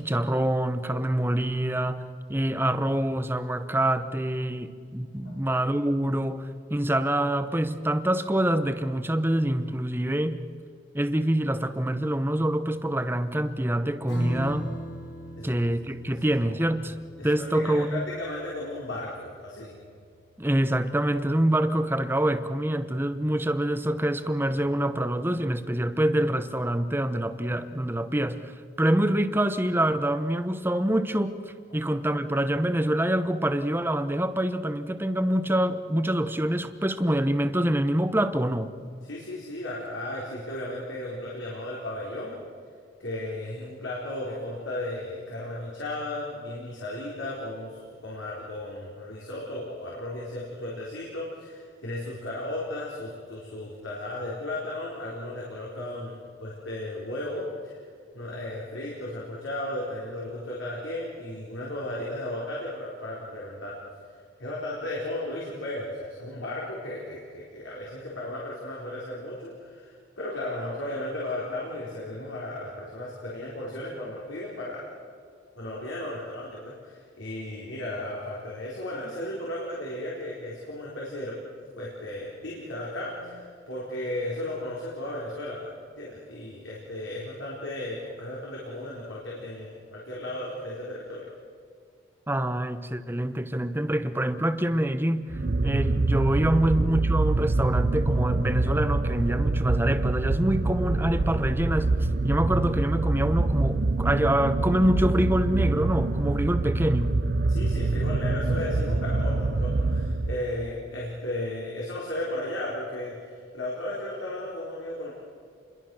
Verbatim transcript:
chicharrón, carne molida, eh, arroz, aguacate, maduro, ensalada, pues tantas cosas de que muchas veces inclusive es difícil hasta comérselo uno solo pues por la gran cantidad de comida que, que, que tiene, ¿cierto? Entonces toca uno. Prácticamente como un barco, así. Exactamente, es un barco cargado de comida, entonces muchas veces toca es comerse una para los dos y en especial pues del restaurante donde la pida, donde la pidas. Pero es muy rica, sí, la verdad me ha gustado mucho. Y contame, por allá en Venezuela hay algo parecido a la bandeja paisa también que tenga mucha, muchas opciones pues como de alimentos en el mismo plato, ¿o no? Sí, sí, sí, acá existe obviamente un plato llamado el pabellón, que es un plato que consta de carne mechada, bien guisadita, con, con, ar- con risotto o arroz bien su- sueltecito, tiene sus caraotas, sus, sus, sus tajadas de plátano, algunos le colocan pues, este, huevo, no, eh, fritos, sancochados, dependiendo del gusto de cada quien, y unas rodaditas de aguacate para, para complementar. Es bastante, es como tú dices, pues, o sea, es un barco que, que, que- que a veces que para una persona suele ser mucho, pero claro, nosotros obviamente lo adaptamos y servimos a las personas pequeñas porciones cuando nos piden para, bueno, nos piden en los restaurantes, pues. Y mira, aparte de eso, bueno, ese es el lugar que te diría que, que es como una especie de, pues, de típica de acá, porque eso lo conoce toda Venezuela, ¿entiendes? Y este, es bastante, es bastante común en cualquier, en cualquier lado de ese territorio. Ah, excelente, excelente, Enrique. Por ejemplo, aquí en Medellín, eh, yo iba muy- mucho a un restaurante como venezolano que vendían mucho las arepas. Allá es muy común arepas rellenas. Yo me acuerdo que yo me comía uno como, allá comen mucho frijol negro, ¿no? Como frijol pequeño. Sí, sí, frijol negro, eso le decimos caraota nosotros. Eh, este, eso no se ve por allá, porque la otra vez que estaba hablando con un amigo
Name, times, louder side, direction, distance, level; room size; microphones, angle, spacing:
voice 1, 0.0-2.0 2.3-10.4 10.9-14.7 15.4-17.0 17.2-18.1 20.4-31.4 31.7-38.7 92.3-101.9 102.2-107.1, right 1 dB, 10° right, 0.9 m, -26 dB
Strum, 14.1-20.9, equal, 60° left, 3.6 m, -41 dB
voice 2, 17.2-19.7 31.7-31.8 39.0-42.4 43.0-57.8 58.1-63.8 64.4-74.9 75.5-81.4 81.8-91.3 107.5-115.1, left 1 dB, 80° left, 4.3 m, -35 dB
drone sound hole, 95.3-110.6, right 2 dB, 50° right, 0.7 m, -25 dB
28.0 x 22.0 x 6.4 m
head